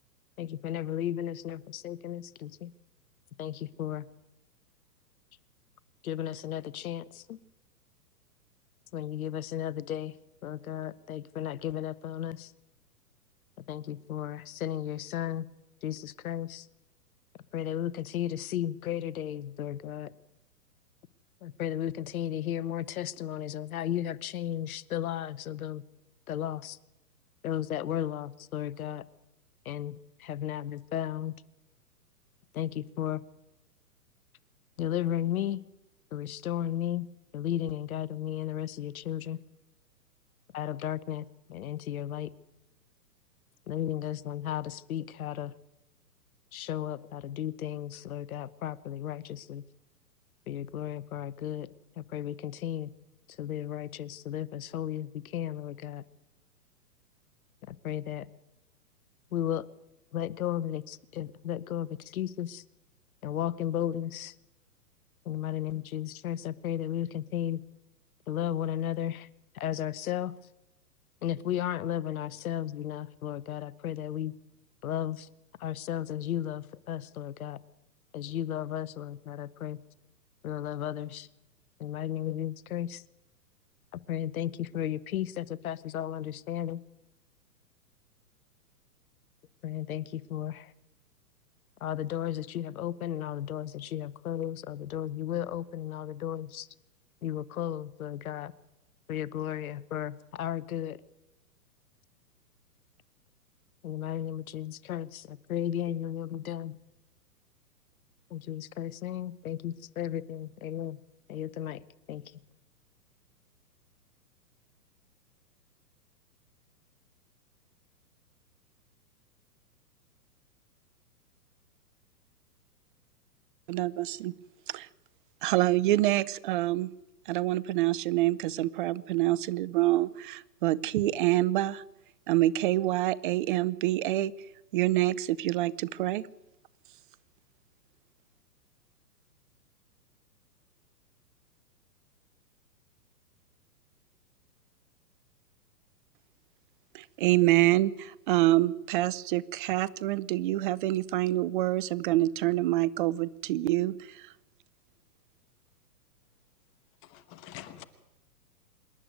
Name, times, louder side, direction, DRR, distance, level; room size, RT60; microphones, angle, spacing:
voice 1, 0.4-2.7 3.4-4.1 6.0-7.4 8.9-10.1 10.4-12.5 13.6-15.5 15.8-16.7 17.5-20.1 21.4-25.8 26.3-26.8 27.4-29.0 29.6-31.3 32.5-33.2 34.8-35.6 36.1-37.1 37.3-39.4 40.5-42.3 43.7-45.5 46.5-49.6 50.5-52.9 53.3-56.1 57.7-58.3 59.3-59.7 60.1-62.6 63.2-64.3 65.2-67.6 68.3-69.3 69.5-70.3 71.2-74.3 74.8-75.3 75.6-77.6 78.1-79.8 80.4-81.3 81.8-83.0 83.9-86.8 89.6-90.7 91.8-96.7 97.2-98.5 99.1-101.0 103.8-106.8 108.3-111.0 111.3-112.2, left 11 dB, 60° left, 20 dB, 1.0 m, -34 dB
voice 2, 123.7-124.3 124.7-124.9 125.4-126.9 127.3-131.8 132.3-134.3 134.7-136.2 146.9-154.3, right 16 dB, 35° right, 21 dB, 0.6 m, -26 dB
voice 3, 157.0-157.8, left 12 dB, 25° left, 13 dB, 1.2 m, -46 dB
26.0 x 11.0 x 9.3 m, 0.95 s
hypercardioid pair, 125°, 48 cm